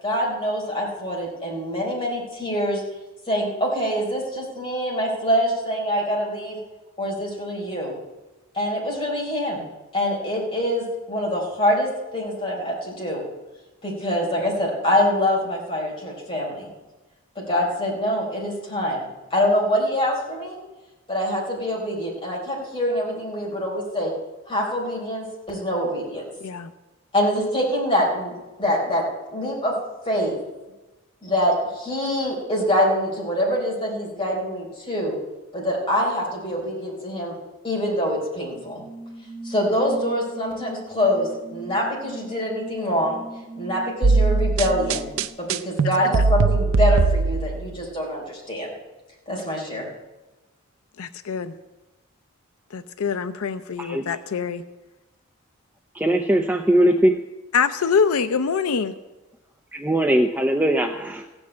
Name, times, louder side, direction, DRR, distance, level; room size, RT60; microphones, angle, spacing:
voice 1, 0.0-2.8 3.3-6.6 7.0-8.0 8.5-9.7 9.9-13.2 13.8-16.7 17.4-20.6 21.1-24.1 24.5-26.2 27.1-28.3 28.6-29.0 29.3-29.7 30.1-30.4 31.2-35.2 35.5-37.3 37.6-38.8 39.4-43.2 43.5-45.1 45.4-48.7 49.3-49.9, equal, 25° left, -3 dB, 4.0 m, -25 dB
sound 1, 38.5-45.3, right 1 dB, 5° left, 3.6 m, -39 dB
sound 2, 44.0-47.7, right 3 dB, 70° right, 0.5 m, -20 dB
voice 2, 51.0-51.5 52.7-54.6 57.5-58.9, left 6 dB, 80° left, 11 dB, 0.5 m, -24 dB
voice 3, 55.9-57.1 59.7-61.2, right 1 dB, 10° right, 3 dB, 0.5 m, -20 dB
15.5 x 6.3 x 8.6 m, 1.1 s
head